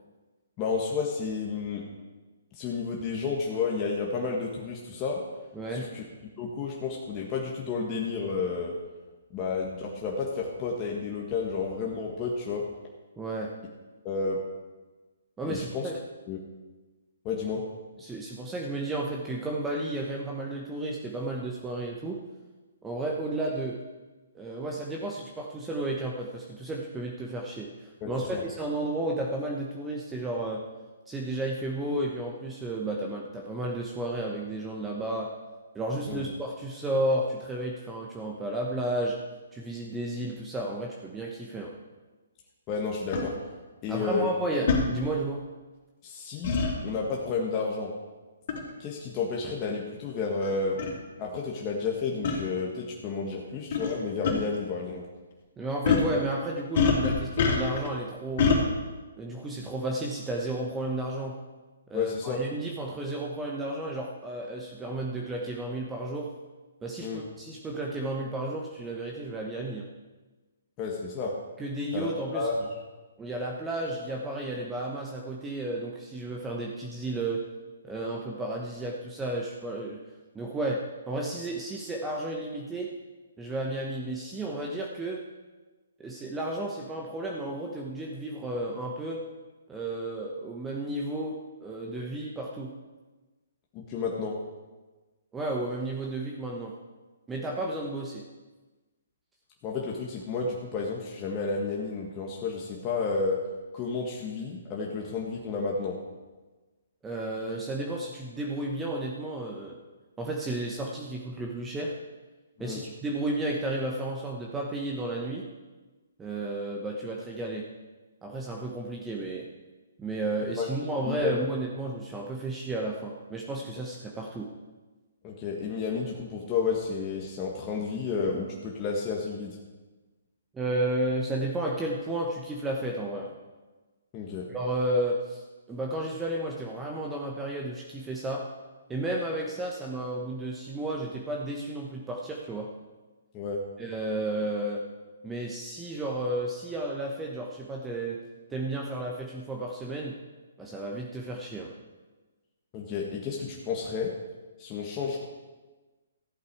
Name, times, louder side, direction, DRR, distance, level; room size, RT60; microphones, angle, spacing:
voice 1, 0.6-1.8 2.6-5.2 5.7-6.0 6.4-8.7 9.3-12.6 14.0-14.4 15.5-15.9 16.3-16.4 17.2-17.6 28.0-28.4 36.1-36.3 42.7-43.3 43.8-44.3 46.0-46.5 46.8-47.9 48.8-50.8 51.2-55.0 61.9-62.4 67.0-67.2 70.8-71.3 71.9-72.7 93.7-94.4 99.6-103.4 103.7-106.0 112.6-112.8 120.6-120.7 121.0-121.4 125.2-129.6 134.1-134.5 143.3-143.6 152.7-154.1 154.6-155.2, left 4 dB, 25° left, -2 dB, 1.6 m, -31 dB
voice 2, 5.5-5.9 13.2-13.5 15.4-16.0 18.0-22.2 22.8-23.8 24.3-30.6 31.1-35.3 35.7-39.2 39.5-41.7 43.9-45.4 55.6-58.5 59.2-61.4 61.9-66.3 66.8-69.8 71.6-72.5 73.2-77.4 77.8-80.0 80.3-82.9 83.4-85.2 86.0-89.2 89.7-92.7 95.3-96.7 97.3-98.2 107.0-109.8 110.2-111.9 112.6-115.5 116.2-117.6 118.2-119.5 120.0-124.5 130.5-133.3 134.5-135.4 135.7-138.5 138.9-142.7 143.8-144.8 145.2-148.2 148.5-150.1 150.6-151.7, right 1 dB, 10° right, -1 dB, 1.1 m, -32 dB
sound 1, 43.1-43.3 44.7-44.9 46.4-46.7 48.5-48.7 49.5-49.6 50.4-50.5 50.8-50.9 52.2-52.4 53.7-53.9 54.2-54.3 55.8-56.1 56.7-57.9 58.4-58.6, left 5 dB, 50° left, 3.2 m, -24 dB
14.0 x 8.0 x 4.7 m, 1.2 s
figure-of-eight pair, 135°, 0 cm